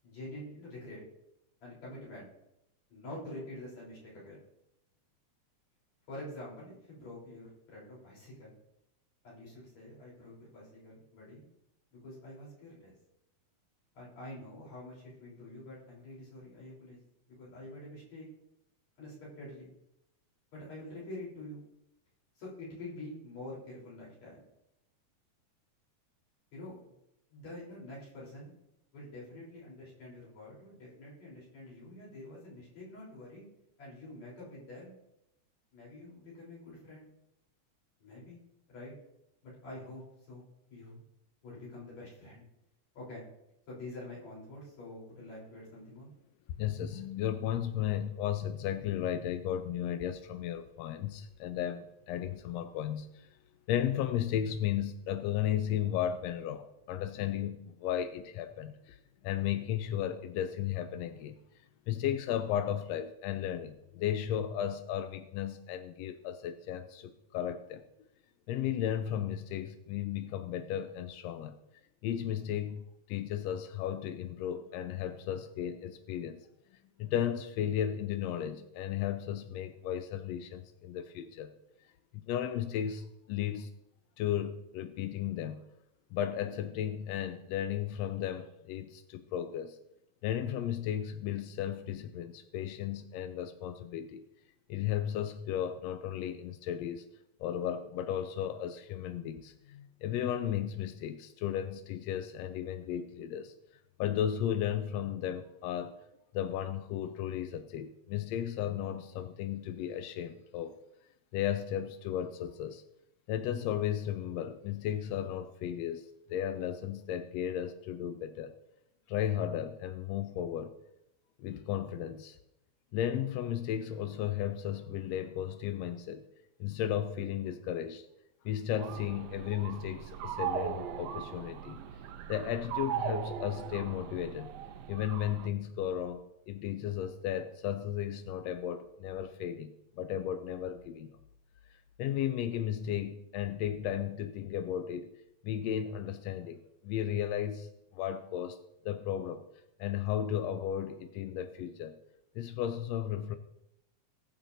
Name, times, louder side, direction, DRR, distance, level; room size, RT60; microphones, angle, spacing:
voice 1, 0.0-1.0 1.6-2.3 2.9-4.4 6.1-8.6 9.2-11.4 11.9-12.9 13.9-17.0 17.4-18.3 19.0-19.7 20.5-21.6 22.4-24.4 26.5-26.9 27.3-28.5 28.9-33.4 33.8-34.9 35.7-37.1 38.0-38.4 38.7-38.9 39.4-40.0 40.3-40.4 40.7-41.0 41.4-42.4 42.9-43.2 43.7-46.1, left 1 dB, 65° left, -6 dB, 5.1 m, -46 dB
voice 2, 46.6-53.3 53.7-61.4 61.9-67.8 68.5-71.6 72.0-72.8 73.1-76.5 77.0-81.5 82.1-83.7 84.2-85.6 86.1-89.8 90.2-94.3 94.7-97.0 97.4-103.5 104.0-106.0 106.3-110.8 111.3-112.8 113.3-118.5 119.1-120.7 121.4-122.4 122.9-126.3 126.6-128.1 128.4-131.8 132.3-134.6 134.9-141.2 142.0-145.1 145.4-149.4 149.8-152.0 152.3-153.4, left 10 dB, 80° left, 9 dB, 1.5 m, -34 dB
sound 1, 128.8-135.5, right 10 dB, 75° right, 1.5 m, -39 dB
20.0 x 7.0 x 2.7 m, 0.83 s
omnidirectional pair, 3.4 m